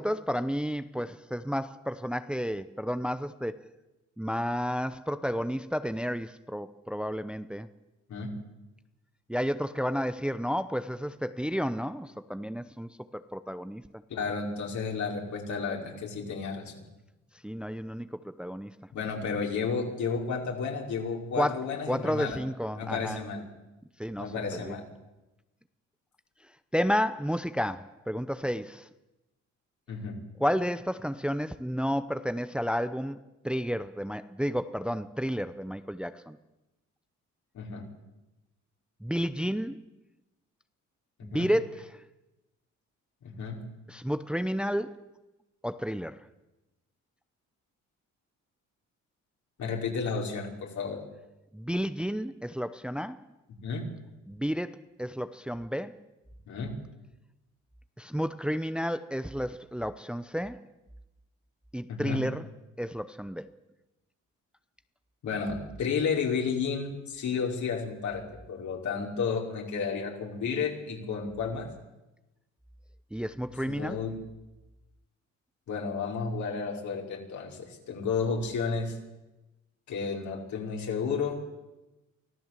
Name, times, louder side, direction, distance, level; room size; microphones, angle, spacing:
voice 1, 0.0-3.5 4.2-7.7 9.3-12.9 13.3-13.8 17.4-18.7 21.4-21.6 21.9-23.2 24.0-24.8 26.7-28.9 30.4-33.2 33.4-36.4 39.0-39.8 41.2-42.0 43.9-45.0 45.6-46.1 51.5-53.2 54.3-56.0 58.0-60.6 61.7-62.5 62.8-63.5 73.1-74.0, equal, 5° right, 0.7 m, -31 dB
voice 2, 14.1-16.9 18.9-22.4 22.7-23.4 24.1-24.9 29.9-30.1 37.5-37.8 41.3-41.5 43.2-43.6 49.6-51.0 53.6-53.9 56.5-56.7 61.9-62.2 65.2-68.2 68.5-71.7 73.7-74.1 75.7-79.0 79.9-81.4, left 5 dB, 70° left, 5.1 m, -32 dB
24.0 x 15.0 x 7.6 m
cardioid pair, 90°, 30 cm